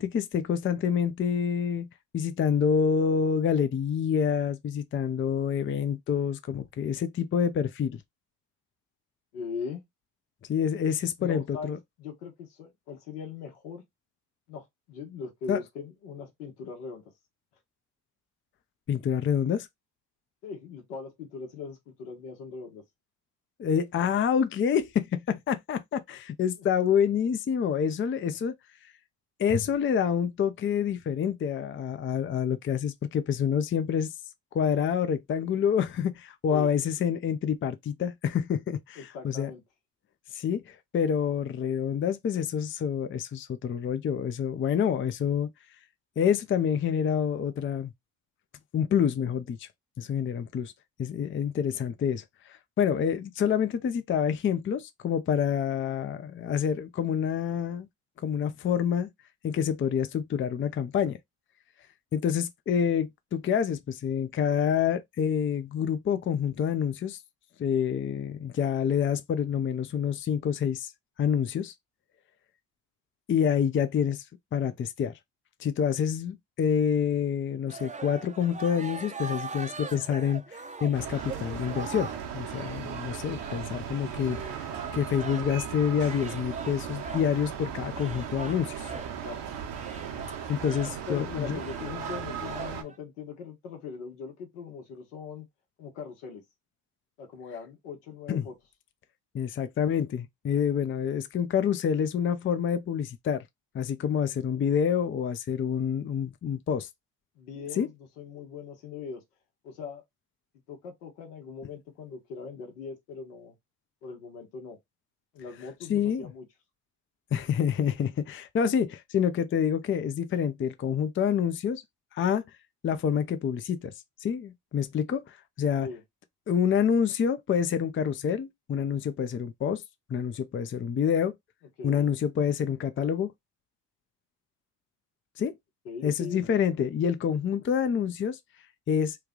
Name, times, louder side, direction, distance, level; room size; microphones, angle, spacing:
voice 1, 0.0-1.9 2.1-8.0 10.5-11.8 15.5-15.6 18.9-19.7 23.6-28.5 29.4-34.1 34.5-39.5 40.3-45.5 46.2-47.9 48.7-49.7 50.0-50.7 51.0-57.9 58.2-59.1 59.4-61.2 62.1-67.2 67.6-70.9 71.2-71.7 73.3-74.2 74.5-75.1 75.6-88.9 90.5-91.6 98.3-98.5 99.3-103.4 103.7-106.9 107.8-107.9 115.9-116.3 117.3-121.8 122.1-122.4 122.8-123.9 124.2-125.9 126.5-129.8 130.1-131.3 131.8-133.3 135.4-135.5 136.0-138.4 138.9-139.2, left 8 dB, 25° left, 0.5 m, -27 dB
voice 2, 9.3-9.8 11.2-13.8 14.5-17.1 20.4-22.8 26.6-26.7 36.5-36.7 38.9-39.6 89.2-89.4 91.1-95.5 95.8-96.4 97.2-98.5 107.3-109.2 109.6-110.0 110.7-113.5 114.0-114.8 115.3-116.5 125.8-126.0 131.8-132.1 135.8-136.6 136.9-137.0, left 5 dB, 80° left, 1.3 m, -40 dB
sound 1, 77.7-85.6 86.0-87.4 87.9-93.0, right 4 dB, 15° right, 0.7 m, -42 dB
sound 2, 80.9-92.8, right 8 dB, 60° right, 1.1 m, -37 dB
3.2 x 2.3 x 3.6 m
hypercardioid pair, 60°, 46 cm